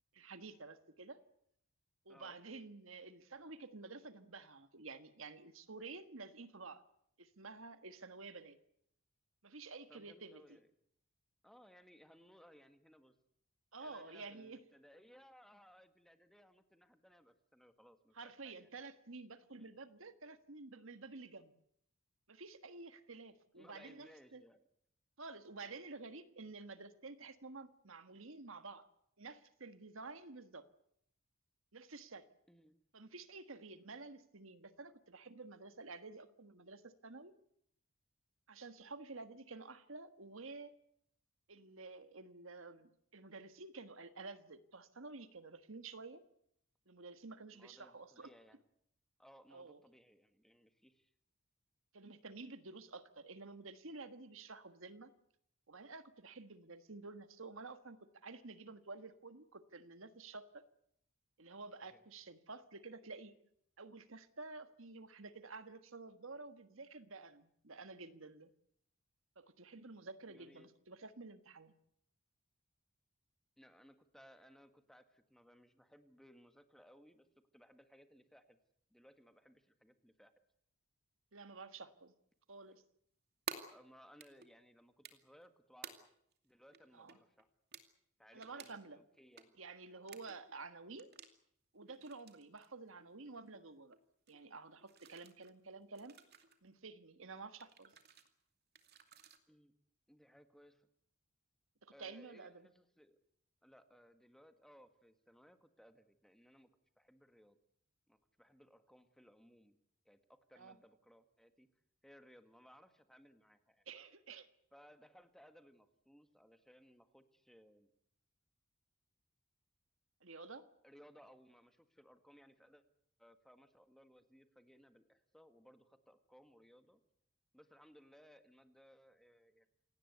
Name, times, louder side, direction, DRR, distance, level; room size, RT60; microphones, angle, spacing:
voice 1, 0.1-1.2 2.0-6.8 7.2-8.6 9.4-10.6 13.7-14.6 18.1-21.5 22.3-24.4 25.2-28.9 29.2-30.7 31.7-32.3 32.9-37.4 38.5-40.8 41.5-46.2 46.9-48.3 49.5-49.8 51.9-55.1 55.7-60.6 61.4-63.3 63.8-68.5 69.3-71.7 81.3-82.1 82.5-82.8 86.9-87.2 88.3-89.0 89.6-91.1 91.7-94.0 94.3-96.2 96.6-97.9 101.8-102.7 110.6-110.8 113.9-114.5 120.2-120.7, right 3 dB, 70° right, 10 dB, 1.5 m, -51 dB
voice 2, 9.9-10.7 11.4-13.2 13.8-18.7 19.5-19.7 23.5-24.6 32.5-32.7 47.5-48.6 49.2-51.1 61.8-62.0 70.3-70.7 73.6-77.3 77.5-78.6 78.9-80.3 83.7-86.1 86.4-87.5 88.2-89.6 99.5-99.7 100.1-100.9 101.9-103.2 103.6-106.7 107.0-107.6 108.1-109.8 110.1-111.7 112.0-113.9 114.7-117.9 120.8-122.8 123.2-127.0 127.5-129.7, equal, ahead, 8 dB, 1.7 m, -63 dB
sound 1, 83.5-83.6 84.2-84.5 85.0-85.4 85.8-85.9 86.3-86.4 86.7-86.8 87.1-87.4 87.7-87.8 88.4-88.7 89.1-89.5 90.1-90.6 90.9-91.3 91.8-92.7 93.0-93.6 93.9-94.0 94.3-94.4 94.8-95.5 95.9-96.6 97.6-98.3 98.8-99.4, right 7 dB, 50° right, 2.5 m, -51 dB
27.5 x 18.5 x 8.2 m, 0.71 s
head